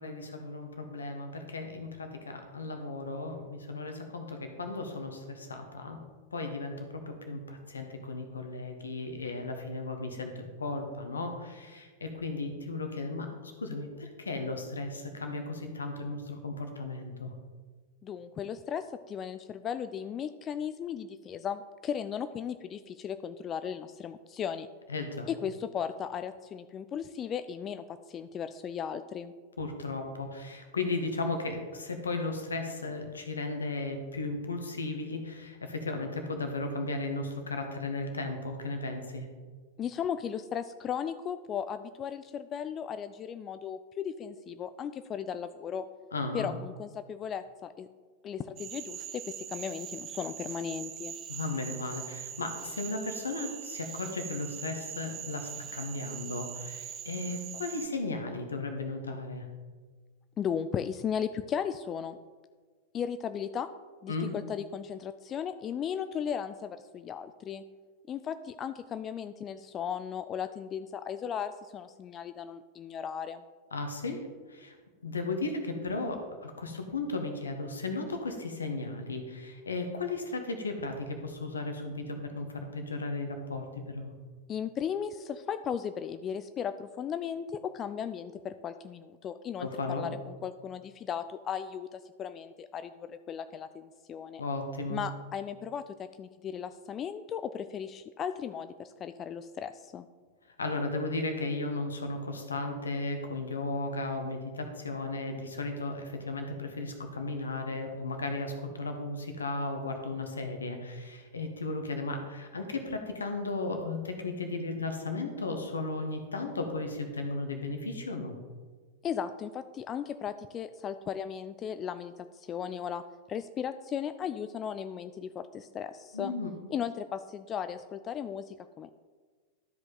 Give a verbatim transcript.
Poi risolvere un problema, perché in pratica al lavoro mi sono resa conto che quando sono stressata poi divento proprio più impaziente con i colleghi e alla fine poi mi sento in colpa, no, e quindi ti volevo chiedere: ma scusami, perché lo stress cambia così tanto il nostro comportamento? Dunque, lo stress attiva nel cervello dei meccanismi di difesa che rendono quindi più difficile controllare le nostre emozioni Eh e già. questo porta a reazioni più impulsive e meno pazienti verso gli altri. Purtroppo. Quindi diciamo che se poi lo stress ci rende più impulsivi, effettivamente può davvero cambiare il nostro carattere nel tempo, che ne pensi? Diciamo che lo stress cronico può abituare il cervello a reagire in modo più difensivo anche fuori dal lavoro, però con Ah-ah, consapevolezza e le strategie giuste questi cambiamenti non sono permanenti. ah, meno male. Ma se una persona si accorge che lo stress la sta cambiando, ehm, quali segnali dovrebbe notare? Dunque, i segnali più chiari sono irritabilità, difficoltà di Mh? concentrazione e meno tolleranza verso gli altri. Infatti anche cambiamenti nel sonno o la tendenza a isolarsi sono segnali da non ignorare. Ah sì? Devo dire che però a questo punto mi chiedo, se noto questi segnali, ehm, quali strategie pratiche posso usare subito per non far peggiorare i rapporti però? In primis, fai pause brevi, respira profondamente o cambia ambiente per qualche minuto. Lo Inoltre, parlare con farò. qualcuno di fidato aiuta sicuramente a ridurre quella che è la tensione. Ottimo. Ma hai mai provato tecniche di rilassamento o preferisci altri modi per scaricare lo stress? Allora, devo dire che io non sono costante con yoga o meditazione, di solito effettivamente preferisco camminare o magari ascolto la musica o guardo una serie. E ti volevo chiedere, ma anche praticando eh, tecniche di rilassamento solo ogni tanto poi si ottengono dei benefici o no? Esatto, infatti anche pratiche saltuariamente, la meditazione o la respirazione aiutano nei momenti di forte stress. Mh. Inoltre passeggiare e ascoltare musica come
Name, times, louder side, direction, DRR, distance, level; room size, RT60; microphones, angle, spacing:
voice 1, 0.0-6.0 6.3-17.3 24.9-25.3 29.6-39.3 46.1-46.5 51.3-59.4 64.1-64.3 73.7-74.7 75.0-84.1 89.6-90.1 94.4-95.0 100.6-118.4 126.1-126.5, left 3 dB, 75° left, 5 dB, 1.2 m, -35 dB
voice 2, 18.0-24.7 25.3-29.3 39.8-45.8 46.3-47.9 48.2-51.2 60.4-62.2 62.9-63.7 64.0-67.6 68.1-73.4 84.5-94.4 94.9-100.1 119.0-123.0 123.3-126.3 126.7-128.9, left 8 dB, 30° left, 11 dB, 0.3 m, -36 dB
Cricket / Frog, 48.6-57.9, right 9 dB, 30° right, 0.7 m, -42 dB
12.5 x 5.1 x 3.9 m, 1.5 s
figure-of-eight pair, 90°, 0 cm